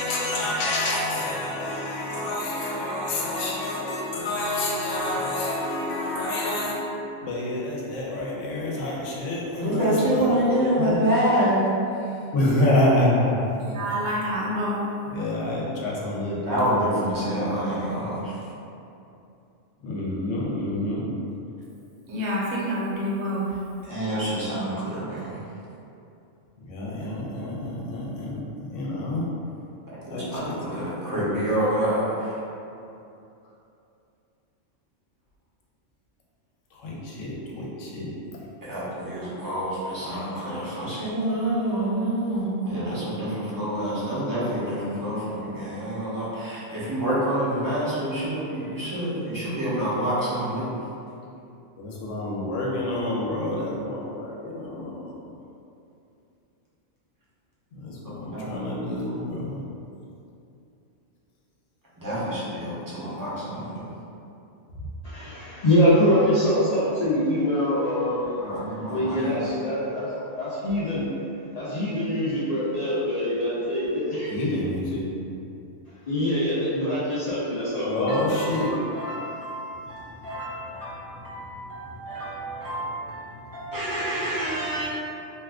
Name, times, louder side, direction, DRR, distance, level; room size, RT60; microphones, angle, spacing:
voice 1, 0.0-6.7 7.2-11.2 12.3-13.5 15.1-16.9 19.8-21.1 26.6-29.3 30.1-31.2 36.7-38.1 51.8-55.1 57.7-59.6 74.3-75.0 77.8-78.7, left 1 dB, 80° left, -4 dB, 1.0 m, -28 dB
voice 2, 9.6-11.7 16.4-18.4 23.8-25.4 30.1-32.4 38.6-50.7 58.0-58.5 62.0-63.9 68.4-69.5 78.1-84.9, right 1 dB, 25° right, -9 dB, 0.5 m, -27 dB
voice 3, 13.6-14.8 22.1-23.5, equal, 75° right, -6 dB, 1.0 m, -27 dB
voice 4, 65.1-68.2 68.9-70.1 70.4-71.0 71.5-74.5 76.1-78.3, equal, 60° left, -9 dB, 0.4 m, -24 dB
2.5 x 2.3 x 3.5 m, 2.7 s
omnidirectional pair, 1.3 m